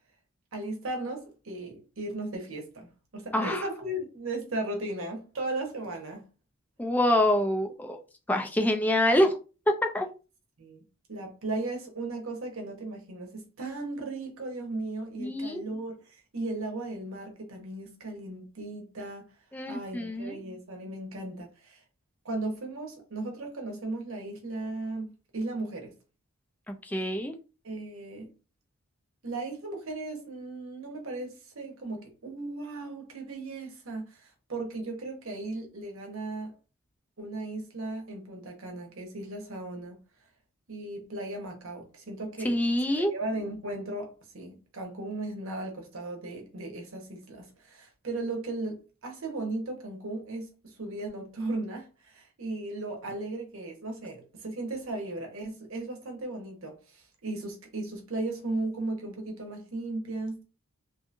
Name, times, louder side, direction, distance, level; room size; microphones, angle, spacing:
voice 1, 0.5-6.2 10.6-10.8 11.1-19.3 19.7-21.8 22.2-25.1 25.3-25.9 27.6-28.3 29.2-36.5 37.2-40.0 40.7-42.6 42.9-60.4, right 2 dB, 65° right, 0.9 m, -36 dB
voice 2, 3.3-3.7 6.8-8.0 8.3-9.4 9.8-10.1 15.2-15.6 19.5-20.4 26.7-27.4 42.4-43.1, left 1 dB, 10° left, 0.3 m, -26 dB
2.6 x 2.6 x 2.5 m
head